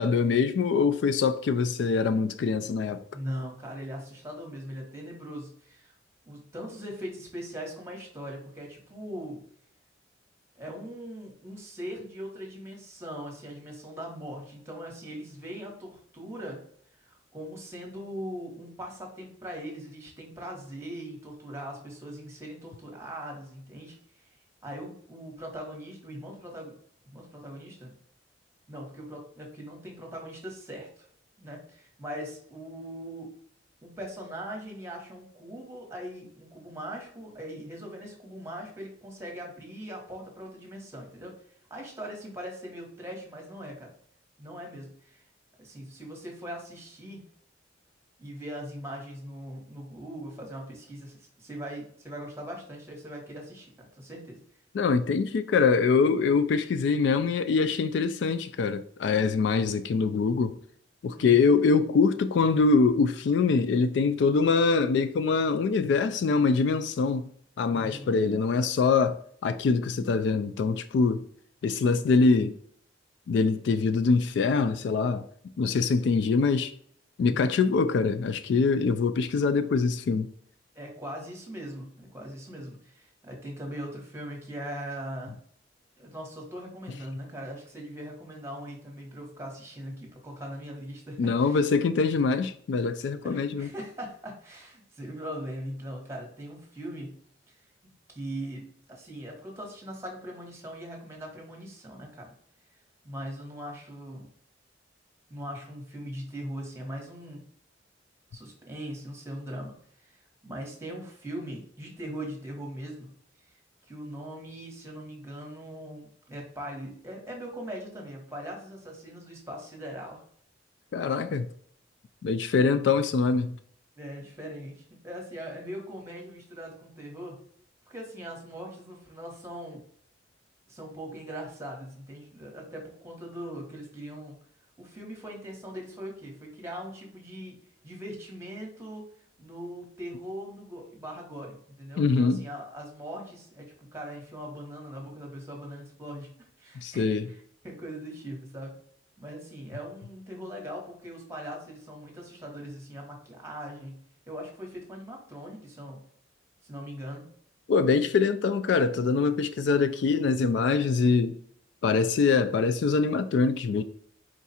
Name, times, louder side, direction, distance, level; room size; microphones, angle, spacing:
voice 1, 0.0-3.0 54.7-60.6 61.0-67.3 67.6-71.2 71.6-72.5 73.3-75.3 75.6-76.7 77.2-80.3 91.2-93.7 120.9-121.5 122.2-123.6 142.0-142.4 146.8-147.3 157.7-161.4 161.8-163.8, left 4 dB, 70° left, 0.3 m, -24 dB
voice 2, 3.1-5.9 6.3-9.4 10.6-16.6 17.0-24.0 24.6-26.7 27.0-27.9 28.7-31.1 31.4-33.3 33.8-41.3 41.7-43.9 44.4-45.2 45.6-47.2 48.2-54.4 61.1-61.6 67.7-68.2 77.2-77.5 80.7-85.4 86.0-91.6 93.2-97.1 97.5-97.6 98.1-102.3 103.0-104.3 105.3-107.5 108.3-113.1 113.9-120.2 124.0-127.4 127.9-129.8 130.7-134.4 134.8-137.6 137.8-139.1 139.4-146.3 146.6-148.7 149.2-154.0 154.3-156.0 156.6-157.3, equal, 15° right, 1.1 m, -40 dB
4.6 x 2.4 x 4.1 m
head